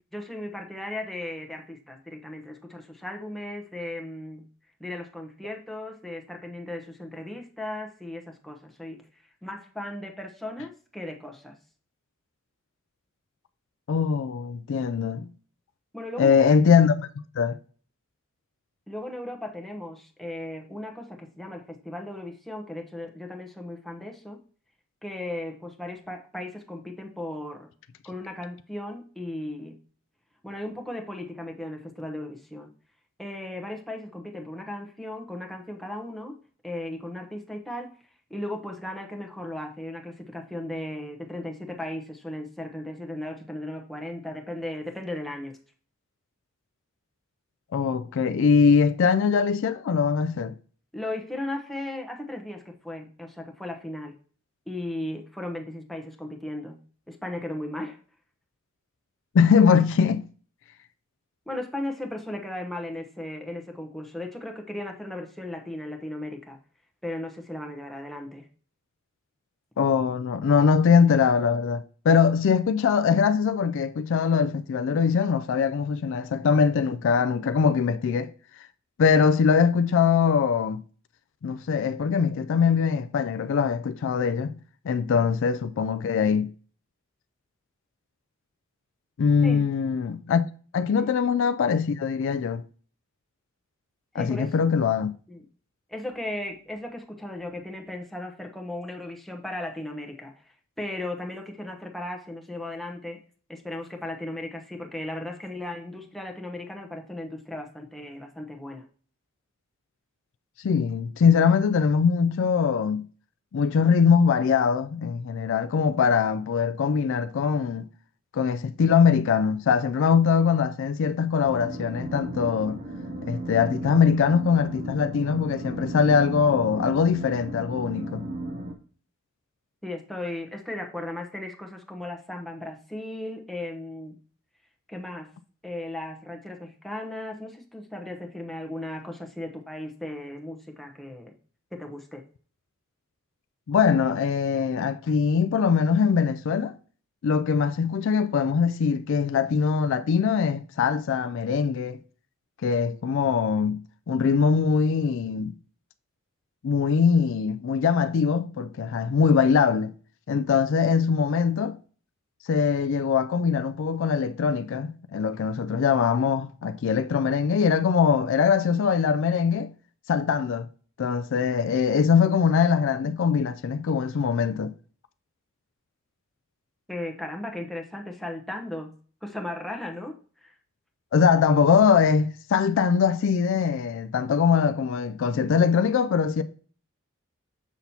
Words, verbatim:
Yo soy muy partidaria de, de artistas directamente, de escuchar sus álbumes, de, mm, de ir a los conciertos, de estar pendiente de sus entrevistas y esas cosas. Soy más fan de personas que de cosas. Oh, entiendo. Bueno, y luego en, Eh, entiendo, me gusta. luego en Europa tenemos eh, una cosa que se llama el Festival de Eurovisión, que de hecho yo también soy muy fan de eso, que pues varios pa- países compiten por, con una canción y bueno, hay un poco de política metida en el Festival de Eurovisión. Eh, varios países compiten por una canción, con una canción cada uno eh, y con un artista y tal, y luego pues gana el que mejor lo hace. Hay una clasificación de, de treinta y siete países, suelen ser treinta y siete, treinta y ocho, treinta y nueve, cuarenta, depende, depende del año. Ok, ¿y este año ya lo hicieron o lo van a hacer? Lo hicieron hace, hace tres días que fue, o sea, que fue la final. Y fueron veintiséis países compitiendo. España quedó muy mal. ¿Por qué? Bueno, España siempre suele quedar mal en ese, en ese concurso. De hecho, creo que querían hacer una versión latina en Latinoamérica, pero no sé si la van a llevar adelante. Oh, no, no, no estoy enterado, la verdad. Pero sí he escuchado, es gracioso porque he escuchado lo del Festival de Eurovisión, no sabía cómo funcionaba exactamente, nunca, nunca como que investigué. Pero sí lo había escuchado, no sé, es porque mis tíos también viven en España, creo que los había escuchado de ellos, entonces supongo que de ahí. Sí. Mm, ac- aquí no tenemos nada parecido, diría yo, Sí, así por que eso. espero que lo hagan. Mm. Es lo que, es lo que he escuchado yo, que tienen pensado hacer como una Eurovisión para Latinoamérica. Pero también lo quisieron hacer para Asia y no se llevó adelante. Esperemos que para Latinoamérica sí, porque la verdad es que a mí la industria latinoamericana me parece una industria bastante, bastante buena. Sí, sinceramente tenemos mucho, muchos ritmos variados en general como para poder combinar con, con ese estilo americano. O sea, siempre me ha gustado cuando hacen ciertas colaboraciones, tanto este, artistas americanos con artistas latinos, porque siempre sale algo, algo diferente, algo único. Sí, estoy, estoy de acuerdo. Además tenéis cosas como la samba en Brasil, em, ¿qué más? Eh, las rancheras mexicanas. No sé si tú sabrías decirme alguna cosa así de tu país de música que, que te guste. Bueno, eh, aquí por lo menos en Venezuela, lo que más se escucha que podemos decir que es latino, latino es salsa, merengue, que es como un ritmo muy, muy, muy llamativo porque ajá, es muy bailable. Entonces, en su momento se llegó a combinar un poco con la electrónica, en lo que nosotros llamamos aquí electromerengue, y era como, era gracioso bailar merengue saltando. Entonces, eh, eso fue como una de las grandes combinaciones que hubo en su momento. Eh, caramba, qué interesante, saltando. Cosa más rara, ¿no? O sea, tampoco es saltando así de tanto como, como en conciertos electrónicos, pero sí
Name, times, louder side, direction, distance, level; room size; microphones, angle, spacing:
voice 1, 0.1-4.4 4.8-9.0 9.4-11.5 15.9-16.4 18.9-24.4 25.0-27.7 28.0-29.8 30.4-32.7 33.2-36.4 36.6-37.9 38.3-45.6 50.9-54.1 54.7-56.8 57.1-58.0 61.5-66.6 67.0-68.5 89.4-89.7 91.0-91.1 94.1-94.5 95.3-95.4 95.9-100.3 100.8-103.2 103.5-108.8 129.8-134.2 134.9-135.3 135.6-141.3 141.7-142.2 176.9-178.9 179.2-180.1 180.4-180.5, left 1 dB, ahead, 0.9 m, -36 dB
voice 2, 13.9-15.3 16.2-17.1 17.4-17.6 47.7-50.6 59.3-60.2 69.8-78.3 79.0-80.8 81.4-84.5 84.9-86.5 89.2-90.4 90.7-92.6 94.1-95.1 110.6-113.1 113.5-117.8 118.3-122.8 123.2-128.3 143.7-146.7 147.2-152.0 152.6-153.8 154.1-155.5 156.6-159.9 160.3-161.8 162.5-169.7 170.1-170.7 171.0-174.7 181.1-186.4, left 6 dB, 65° left, 0.3 m, -22 dB
sound 1, 121.4-128.7, right 1 dB, 40° right, 0.8 m, -35 dB
7.0 x 6.0 x 2.8 m
head